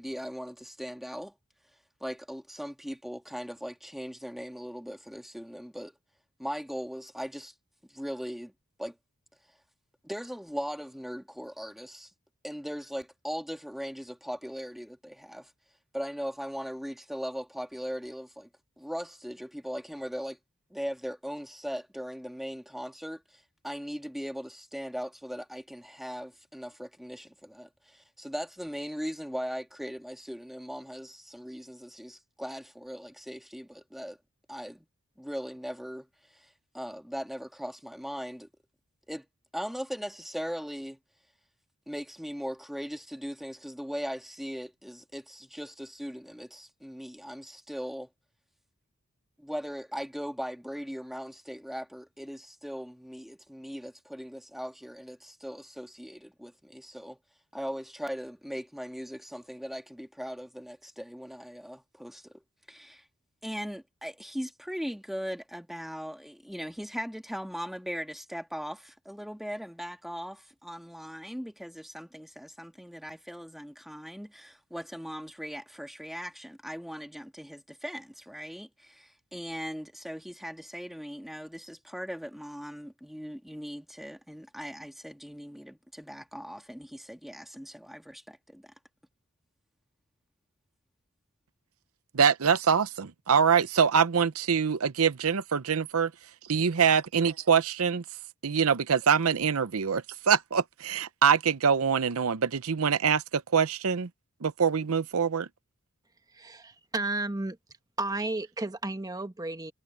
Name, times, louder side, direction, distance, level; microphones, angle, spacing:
voice 1, 0.0-1.3 2.0-5.9 6.4-7.5 7.9-8.5 8.8-9.0 10.0-12.1 12.4-15.5 15.9-18.5 18.8-20.4 20.7-34.2 34.5-34.8 35.2-36.1 36.3-38.5 39.1-39.2 39.5-41.0 41.9-48.1 49.4-57.2 57.5-62.4 62.7-63.0 63.4-88.7, equal, ahead, 1.6 m, -39 dB
voice 2, 92.1-96.1 96.5-98.0 98.4-104.1 104.4-105.5, right 6 dB, 85° right, 0.7 m, -24 dB
voice 3, 106.3-107.6 108.0-109.7, right 2 dB, 20° right, 1.1 m, -33 dB
head